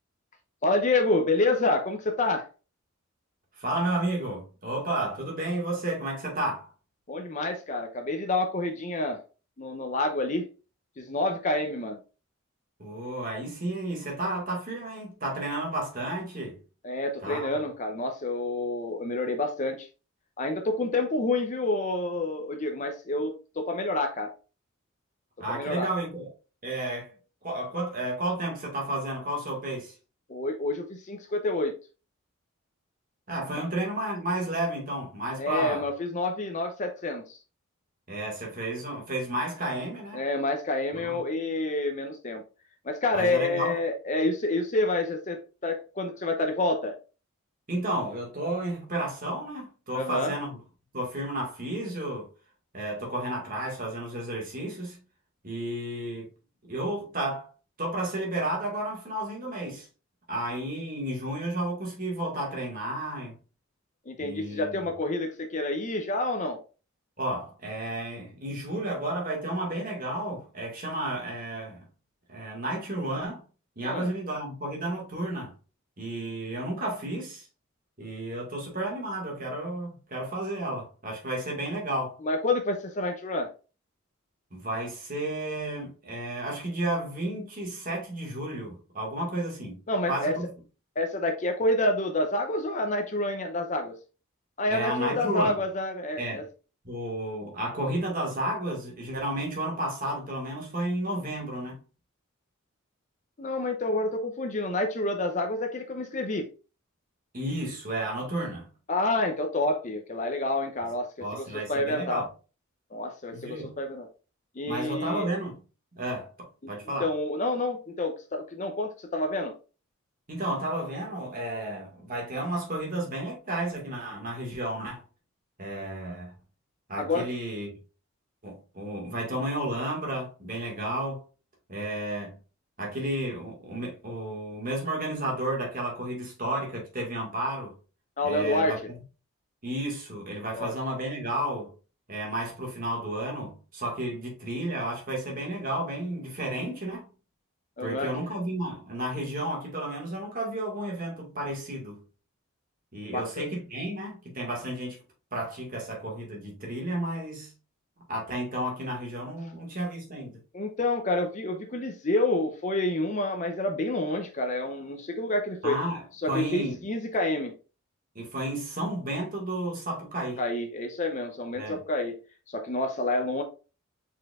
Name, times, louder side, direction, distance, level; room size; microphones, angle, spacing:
voice 1, 0.6-2.5 7.1-9.2 9.6-10.5 11.0-12.0 16.8-19.9 20.4-24.3 25.5-25.9 30.3-31.8 33.6-33.7 35.4-37.4 40.1-42.4 42.8-46.9 49.9-50.3 64.1-66.6 73.8-74.1 82.2-83.5 89.9-90.4 91.0-93.9 94.6-96.5 103.4-106.5 108.9-112.2 112.9-114.1 114.6-115.3 116.6-116.7 117.0-119.5 127.0-127.3 138.2-138.8 140.5-140.7 147.8-148.1 153.1-153.5 160.5-165.8 166.2-167.5 170.4-172.2 172.5-173.4, left 2 dB, 35° left, 0.6 m, -28 dB
voice 2, 3.6-6.7 12.8-16.6 17.2-17.5 25.4-26.3 26.6-27.1 27.4-29.9 33.3-35.8 38.1-40.2 41.0-41.2 43.1-43.8 47.7-50.6 50.9-52.3 52.7-55.0 55.4-56.3 56.7-57.5 57.8-59.9 60.3-63.4 64.2-64.8 67.2-71.8 72.3-73.4 73.8-75.5 76.0-77.5 78.0-82.2 84.5-90.5 94.7-95.6 96.2-96.4 96.8-101.8 107.3-108.7 111.2-112.3 113.3-113.8 114.7-115.6 115.9-117.1 120.3-125.0 125.6-126.3 126.9-127.7 128.4-131.2 131.7-132.4 132.8-137.7 138.2-138.8 139.6-141.7 142.1-147.1 147.8-152.0 152.9-155.0 155.3-157.5 158.1-160.4 165.6-166.8 168.2-170.4 171.5-171.8, right 1 dB, 40° right, 1.8 m, -32 dB
4.5 x 4.4 x 2.4 m
head